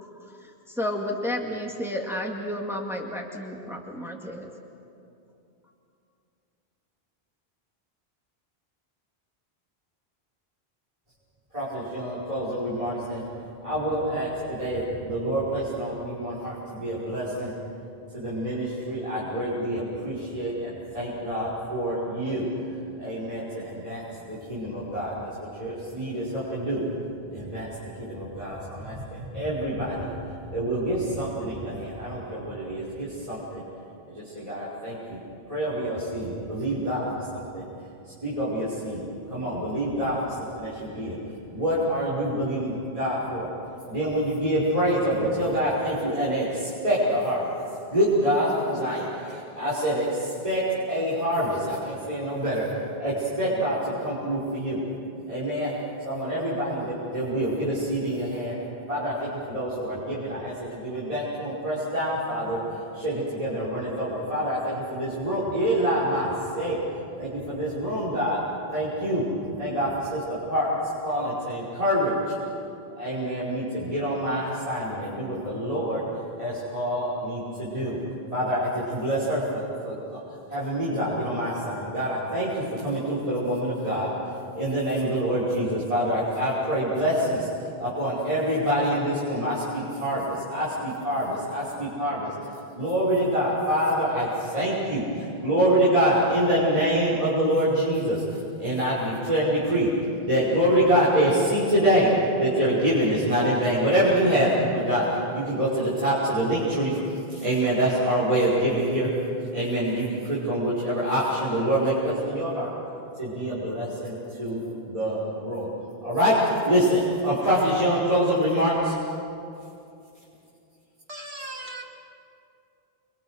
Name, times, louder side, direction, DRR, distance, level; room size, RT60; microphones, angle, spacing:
voice 1, 0.0-4.5, left 1 dB, ahead, 0 dB, 2.2 m, -32 dB
voice 2, 11.5-13.2 13.6-17.5 18.1-22.5 23.0-24.0 24.3-25.3 25.6-26.8 27.3-30.1 30.5-33.6 34.1-35.2 35.5-37.6 38.0-41.2 41.5-43.5 43.9-47.6 47.9-50.6 50.9-52.7 53.0-54.8 55.3-55.7 56.0-58.6 58.9-66.8 67.2-68.4 68.7-69.2 69.6-70.7 71.0-72.4 73.0-76.0 76.4-78.0 78.3-80.2 80.5-84.1 84.6-87.5 87.8-92.3 92.8-99.9 100.2-102.1 102.4-109.1 109.5-112.7 113.2-115.7 116.0-119.0, equal, 35° right, -9 dB, 5.6 m, -26 dB
voice 3, 121.1-121.8, right 2 dB, 75° right, -1 dB, 3.0 m, -37 dB
29.5 x 24.5 x 6.6 m, 2.7 s
omnidirectional pair, 1.1 m